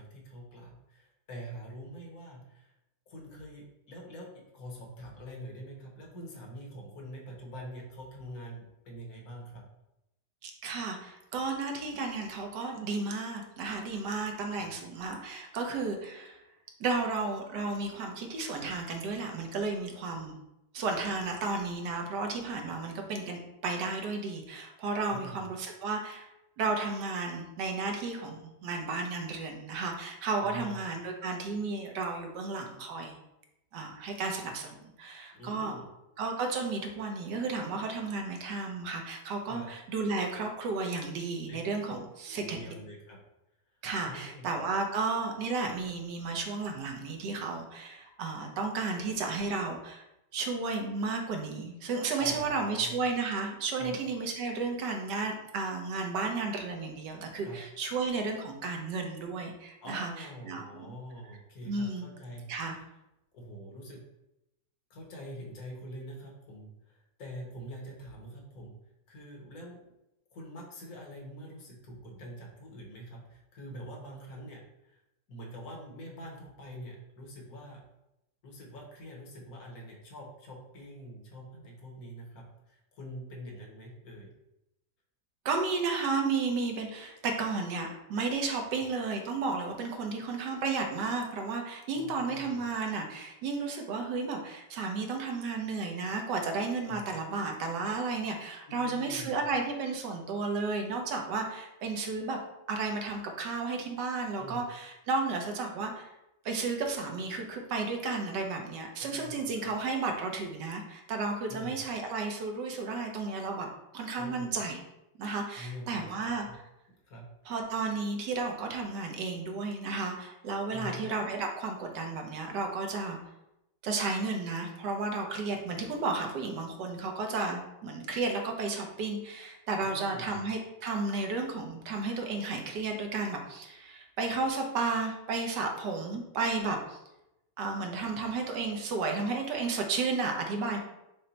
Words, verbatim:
ที่เขากล่าว แต่หารู้ไม่ว่า คุณเคย แล้ว แล้วอีก ขอสอบถามอะไรหน่อยได้ไหมครับ? แล้วคุณสามีของคุณในปัจจุบันเนี่ย เขาทำงานเป็นยังไงบ้างครับ? ค่ะ ก็หน้าที่การงานเขาก็ดีมากนะคะ ดีมาก ตำแหน่งสูงมาก ก็คือเรา เรา เรามีความคิดที่สวนทางกันด้วยแหละ มันก็เลยมีความสวนทาง ณ ตอนนี้นะ เพราะว่าที่ผ่านมามันก็เป็นกันไปได้ด้วยดี เพราะเรามีความรู้สึกว่า เราทำงานในหน้าที่ของงานบ้านงานเรือนนะคะ เขาก็ทำงานโดยการที่มีเราอยู่เบื้องหลังคอย อ่า ให้การสนับสนุน อืก็ ม ก็ ก็จนมีทุกวันนี้ ก็คือถามว่าเขาทำงานไหม? ทำค่ะ เขาก็ครับ ดูแลครอบครัวอย่างดีในเรื่องของเศรษฐกเยี่ยมิจ เลยครับ ค่ะ อืแต่ม ว่าก็นี่แหละ มี มีมาช่วงหลัง ๆ นี้ที่เขา อ่า ต้องการที่จะให้เราช่วยมากกว่านี้ ซึ่ง ซึ่งไมอ๋อ ่ใช่ว่าเราไม่ช่วยนะคะ ช่วยในที่นี้ไม่ใช่เรื่องการงาน อ่า งานบ้านงานเรือนอย่างเดียว แต่คือครับ ช่วยในเรื่องของการเงินด้วยอ๋อ นะคะ แล้ว โอเคอืครับ ม เข้าใจ ค่ะ โอ้โฮ รู้สึก เข้าใจ เห็นใจคุณเลยนะครับผม แต่ผมอยากจะถามอะครับผม คือแล้วคุณมักซื้ออะไรเมื่อรู้สึกถูกกดดันจากผู้อื่นไหมครับ? คือแบบว่าบางครั้งเนี่ย เหมือนกับว่าแม่บ้านทั่วไปเนี่ย รู้สึกว่า รู้สึกว่าเครียด รู้สึกว่าอะไรเนี่ย ชอบชอปปิง ชอบอะไรพวกนี้นะครับ คุณเป็นอย่างงั้นไหมเอ่ย? ก็มีนะคะ มี มีเป็น แต่ก่อนเนี่ยไม่ได้ชอปปิงเลย ต้องบอกเลยว่าเป็นคนที่ค่อนข้างประหยัดมาก เพราะว่ายิ่งตอนไม่ทำงานน่ะ ยิ่งรู้สึกว่า เฮ้ย แบบสามีต้องทำงานเหนื่อยนะ กว่าจะได้เงินมาแต่ละบาท แต่ละอะไรเนี่ย อเราจะไม่ซื้ออะืม ไรที่เป็นส่วนตัวเลย นอกจากว่าเป็นซื้อแบบอะไรมาทำกับข้าวให้ที่บ้าน แล้วก็อืม นอกเหนือเสียจากว่าไปซื้อกับสามี คือ คือไปด้วยกัน อะไรแบบเนี้ย ซึ่ง ซึ่งจริง ๆ เขาให้บัตรเราถือนะ แต่เราคือจะไม่ใชอืม ้อะไรสุรุ่ยสุร่าย ตรงเนี้ยเราแบบค่อนข้างมั่นใจนะคะ เยี่ยมแต่วเลยค่ารับผม ครับ พอตอนนี้ที่เราก็ทำงานเองด้วยนะคะ แล้วเวลาที่อืม เราได้รับความกดดันแบบเนี้ย เราก็จะ จะใช้เงินนะ เพราะว่าเราเครียด เหมือนที่คุณบอกค่ะ ผู้หญิงบางคนเขาก็จะเหมือนเครียด แล้วก็ไปชอปปิง แต่เราจะทอืม ำให้ ทำในเรื่องของ ทำให้ตัวเองหายเครียดด้วยการแบบไปเข้าสปา ไปสระผม ไปแบบ อ่า เหมือนทำ ทำให้ตัวเองสวย ทำให้ตัวเองสดชื่นน่ะ อธิบาย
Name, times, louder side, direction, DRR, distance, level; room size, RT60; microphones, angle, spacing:
voice 1, 0.0-2.7 3.1-9.6 14.4-14.7 22.7-22.8 25.1-25.5 30.4-30.8 35.3-35.9 39.5-39.7 41.5-42.0 42.3-43.2 44.0-44.4 52.2-53.0 53.7-54.0 57.4-57.6 59.8-62.8 63.3-64.0 64.9-68.7 69.1-69.8 70.3-75.0 75.3-77.8 78.4-84.3 88.7-88.8 91.9-92.6 96.9-97.0 98.7-99.4 104.3-104.6 109.0-109.7 111.5-111.8 114.2-114.6 115.6-116.5 117.0-117.3 120.7-121.0 129.8-130.4, equal, 60° left, -1 dB, 1.3 m, -45 dB
voice 2, 10.4-16.4 16.8-20.4 20.7-26.3 26.6-33.2 33.7-35.8 36.2-42.0 42.3-42.6 43.8-50.0 50.3-61.0 61.6-62.0 62.5-62.7 85.4-102.4 102.7-106.1 106.4-113.7 113.9-114.8 115.2-116.5 117.5-123.2 123.8-137.0 137.6-140.8, right 3 dB, 75° right, 2 dB, 1.3 m, -33 dB
5.6 x 2.1 x 4.0 m, 0.89 s
omnidirectional pair, 1.9 m